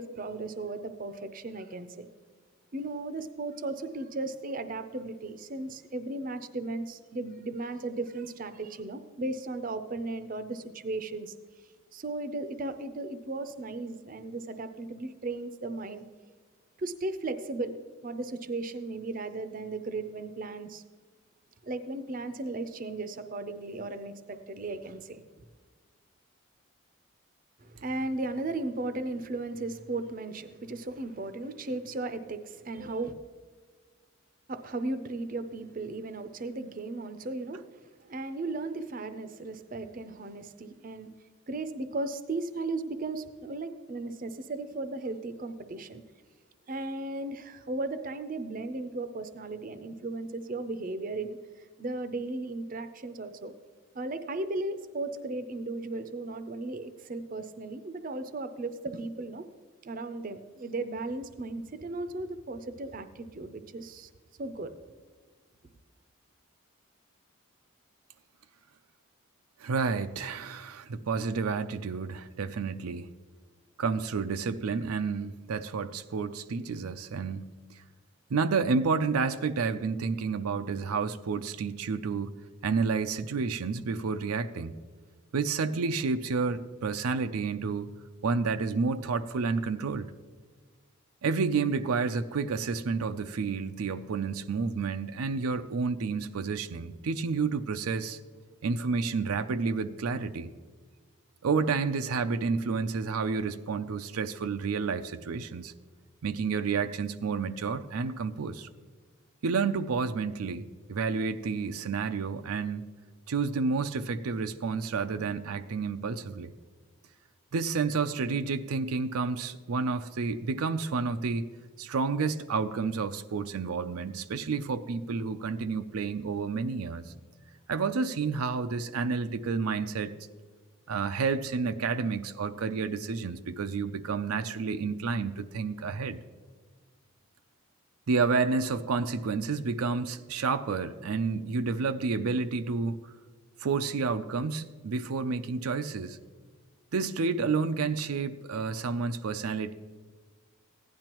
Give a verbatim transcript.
progress over the perfection, I can say. You know, the sports also teaches the adaptability since every match demands de- demands a different strategy, you know, based on the opponent or the situations. So it it uh, it, it was nice, and this adaptability trains the mind to stay flexible for the situation, maybe rather than the grid when plans, like when plans in life changes accordingly or unexpectedly, I can say. And the another important influence is sportsmanship, which is so important, which shapes your ethics and how how how you treat your people even outside the game also, you know. And you learn the fairness, respect, and honesty and grace, because these values becomes like necessary for the healthy competition. And over the time they blend into a personality and influences your behavior in the daily interactions also. Uh, like I believe sports create individuals who not only excel personally but also uplifts the people, no, around them with their balanced mindset and also the positive attitude, which is so good. Right. The positive attitude definitely comes through discipline, and that's what sports teaches us. And another important aspect I've been thinking about is how sports teach you to analyze situations before reacting, which subtly shapes your personality into one that is more thoughtful and controlled. Every game requires a quick assessment of the field, the opponent's movement, and your own team's positioning, teaching you to process information rapidly with clarity. Over time, this habit influences how you respond to stressful real life situations, making your reactions more mature and composed. You learn to pause mentally, evaluate the scenario, and choose the most effective response rather than acting impulsively. This sense of strategic thinking comes one of the becomes one of the strongest outcomes of sports involvement, especially for people who continue playing over many years. I've also seen how this analytical mindset uh, helps in academics or career decisions because you become naturally inclined to think ahead. The awareness of consequences becomes sharper, and you develop the ability to foresee outcomes before making choices. This trait alone can shape uh, someone's personality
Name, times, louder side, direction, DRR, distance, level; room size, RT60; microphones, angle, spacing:
voice 1, 0.0-2.1 2.7-11.3 11.9-16.0 16.8-17.8 18.0-20.8 21.6-25.2 27.6-33.1 34.5-37.6 38.0-41.1 41.5-46.0 46.7-53.5 53.9-59.4 59.8-64.1 64.4-64.7, right 2 dB, 40° right, 10 dB, 0.5 m, -36 dB
voice 2, 69.6-73.1 73.8-77.4 78.3-82.3 82.6-84.7 85.3-87.9 88.2-90.1 91.2-98.2 98.6-100.5 101.4-105.7 106.2-108.7 109.4-112.8 113.3-116.5 117.5-121.4 121.8-127.0 127.7-130.1 130.9-136.2 138.1-143.0 143.6-146.2 146.9-149.7, right 4 dB, 90° right, 10 dB, 0.5 m, -30 dB
15.5 x 10.5 x 3.0 m, 1.5 s
head